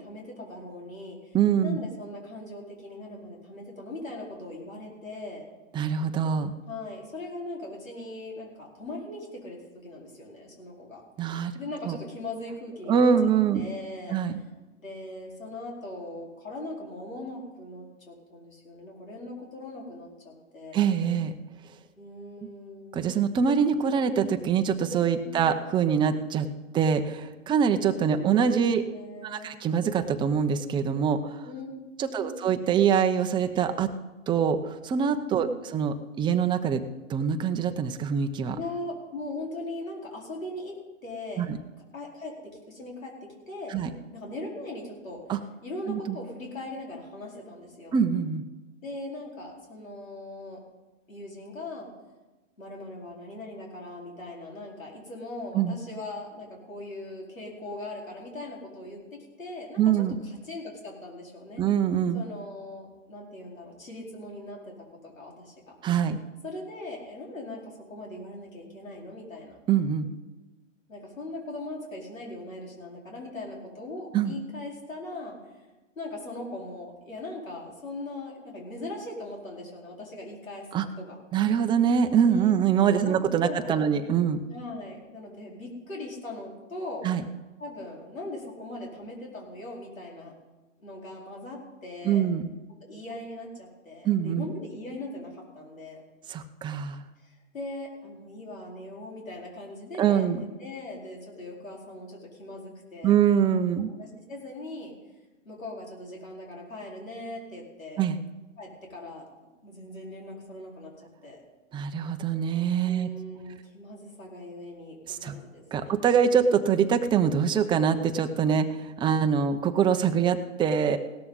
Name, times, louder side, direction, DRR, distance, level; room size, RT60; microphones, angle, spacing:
voice 1, 0.0-1.4 1.6-5.4 6.7-11.0 11.5-13.3 13.5-14.2 14.8-20.9 22.0-22.9 25.2-25.5 28.1-29.5 31.4-31.7 32.0-32.5 35.3-35.5 38.5-41.4 41.9-43.8 44.1-45.2 45.6-48.0 48.8-50.6 51.1-51.9 52.6-61.6 62.1-64.7 65.0-65.8 66.4-69.6 70.9-75.6 76.0-81.2 82.2-82.5 82.9-83.9 84.5-87.1 87.6-90.3 90.8-92.3 92.8-96.0 97.2-103.2 103.7-104.9 105.4-108.0 108.6-109.3 109.6-110.9 111.2-111.4 112.8-115.9, left 2 dB, 90° left, -2 dB, 4.7 m, -40 dB
voice 2, 1.3-1.8 5.7-6.5 11.2-11.5 11.9-12.0 12.9-13.6 14.1-14.4 20.7-21.3 22.4-22.5 22.9-26.5 26.7-28.8 29.2-31.4 32.0-33.9 34.3-36.8 37.1-38.6 41.4-41.6 43.7-43.9 45.3-45.4 45.9-46.2 47.9-48.4 55.5-55.7 59.8-60.1 61.6-62.2 65.8-66.2 69.7-70.1 74.1-74.3 80.7-80.9 81.3-84.4 87.0-87.2 92.0-92.5 94.0-94.5 96.3-97.0 100.0-100.4 103.0-103.9 108.0-108.2 111.7-113.1 115.1-115.4 115.7-121.0, right 7 dB, 10° right, 6 dB, 0.7 m, -24 dB
17.0 x 13.0 x 4.1 m, 1.1 s
hypercardioid pair, 125°, 39 cm